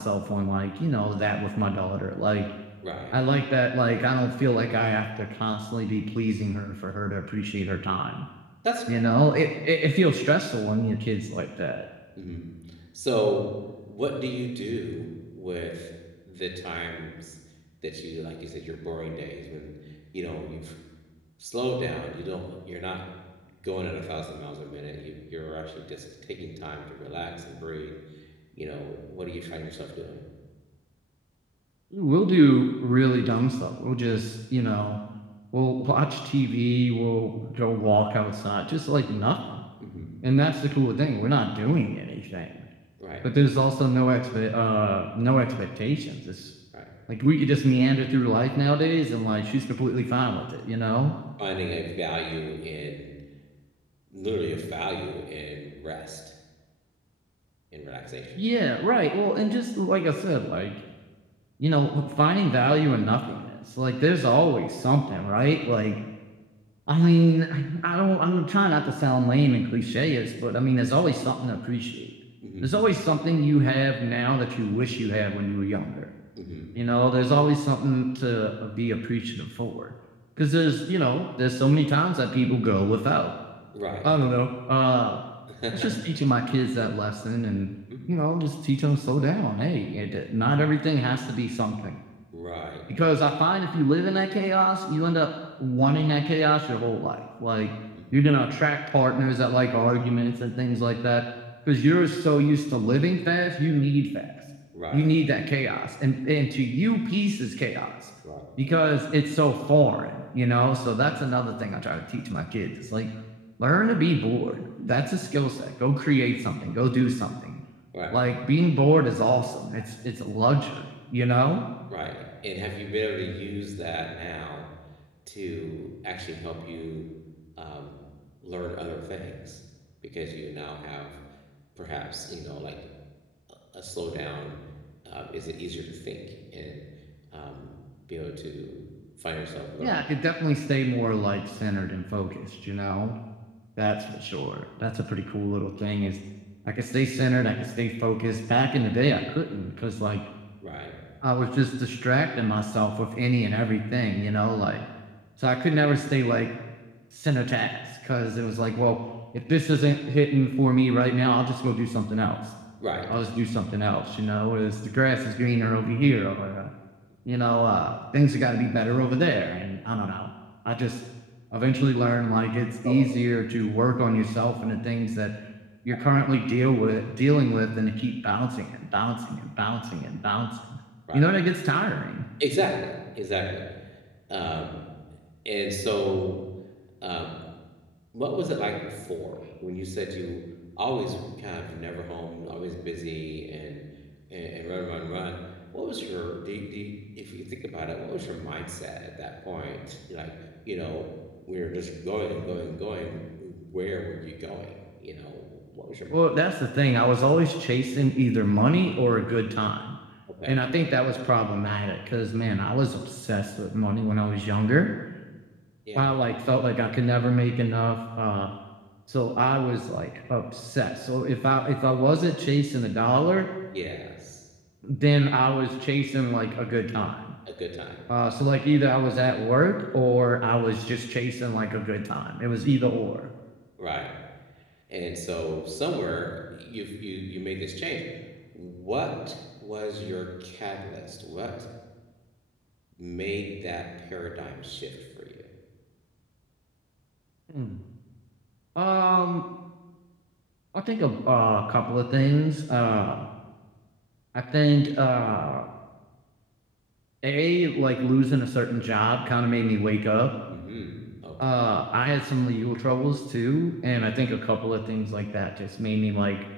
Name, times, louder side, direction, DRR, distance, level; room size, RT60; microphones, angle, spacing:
voice 1, 0.0-2.5 3.1-8.3 8.9-11.9 31.9-35.0 35.5-39.6 40.2-42.6 43.2-46.5 47.1-51.1 58.4-60.8 61.6-66.0 66.9-72.1 72.6-76.1 76.7-79.9 80.4-83.3 84.0-85.2 85.7-87.7 88.1-92.0 92.9-95.3 95.6-97.7 98.1-101.2 101.7-104.5 104.9-108.1 108.6-113.1 113.6-117.6 118.1-121.6 139.8-143.2 143.8-146.2 146.6-150.2 151.2-154.8 155.4-156.5 157.1-159.0 159.3-162.5 163.1-166.7 167.3-170.3 170.6-171.0 171.5-175.5 175.8-180.6 181.1-182.2 206.1-210.0 210.5-214.9 215.9-218.5 219.1-223.5 224.8-227.2 228.1-233.3 247.5-247.8 248.7-249.4 250.7-253.2 254.3-255.7 257.2-260.3 261.4-266.4, right 2 dB, 55° right, 7 dB, 1.2 m, -24 dB
voice 2, 2.8-3.2 8.6-8.8 12.2-13.4 13.9-15.1 15.3-16.0 16.3-17.4 17.8-20.7 21.4-23.0 23.6-28.3 28.6-30.2 39.8-40.1 43.0-43.2 46.7-46.9 51.4-53.1 54.1-56.3 57.7-58.4 72.4-72.7 76.4-76.7 83.7-84.1 85.5-85.7 87.9-88.0 92.3-92.8 97.9-98.0 104.7-105.0 108.2-108.5 117.9-118.1 119.7-119.8 121.9-124.7 125.3-127.0 127.6-128.0 128.4-129.6 130.1-131.1 131.8-132.8 133.5-134.6 135.0-136.2 136.5-136.8 137.3-137.7 138.1-138.8 139.2-139.9 150.6-151.0 162.8-163.1 172.8-173.0 181.1-181.2 182.4-184.0 184.3-184.8 185.4-186.4 187.0-187.4 188.1-189.4 189.6-190.4 190.8-193.8 194.3-200.3 200.6-201.1 201.5-206.1 210.4-210.6 215.9-216.0 223.7-224.4 227.5-228.0 233.8-234.1 234.9-238.2 238.5-241.5 243.0-245.5 260.5-261.4, right 1 dB, 35° right, 2 dB, 4.1 m, -33 dB
23.5 x 19.0 x 9.2 m, 1.2 s
head